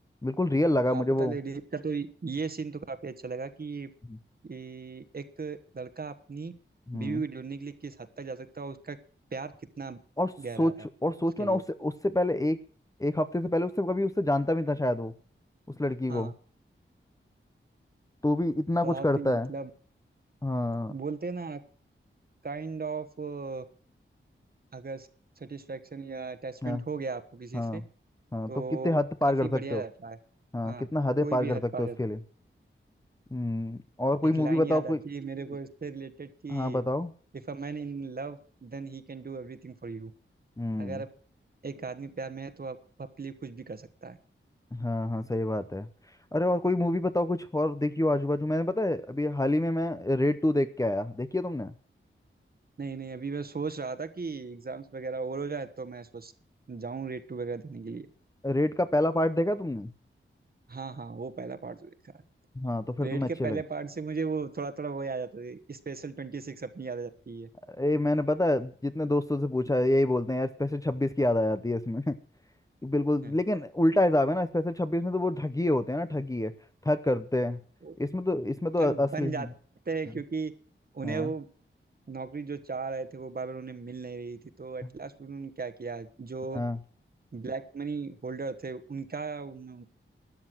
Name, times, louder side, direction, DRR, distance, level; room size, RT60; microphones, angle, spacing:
voice 1, 0.2-1.3 4.1-4.2 6.9-7.2 10.2-10.7 11.0-12.6 13.0-15.1 15.7-16.3 18.2-19.5 20.4-20.9 26.6-26.8 27.5-27.8 28.3-29.8 30.5-32.2 33.3-35.0 36.5-37.1 40.6-41.0 44.7-45.9 46.3-51.7 58.4-59.9 62.6-63.6 67.7-72.2 72.8-76.5 76.8-77.6 78.0-79.5 81.0-81.3 86.5-86.8, left 1 dB, 15° left, 10 dB, 0.7 m, -27 dB
voice 2, 0.9-3.9 4.4-6.5 6.9-9.0 9.3-10.0 10.4-10.9 11.4-11.6 16.1-16.3 18.8-19.7 20.9-21.6 22.4-23.7 24.7-25.1 25.4-27.8 28.5-28.9 29.2-30.2 30.6-30.9 31.2-32.0 34.2-36.8 37.5-40.1 40.8-41.1 41.6-44.2 52.8-56.3 56.7-58.1 60.7-61.9 63.0-67.5 73.2-73.3 77.8-78.0 78.8-79.5 79.8-80.5 80.9-81.4 82.1-86.6 87.3-89.8, right 4 dB, 45° right, 10 dB, 1.3 m, -36 dB
13.0 x 9.5 x 6.2 m, 0.44 s
wide cardioid pair, 110°, 21 cm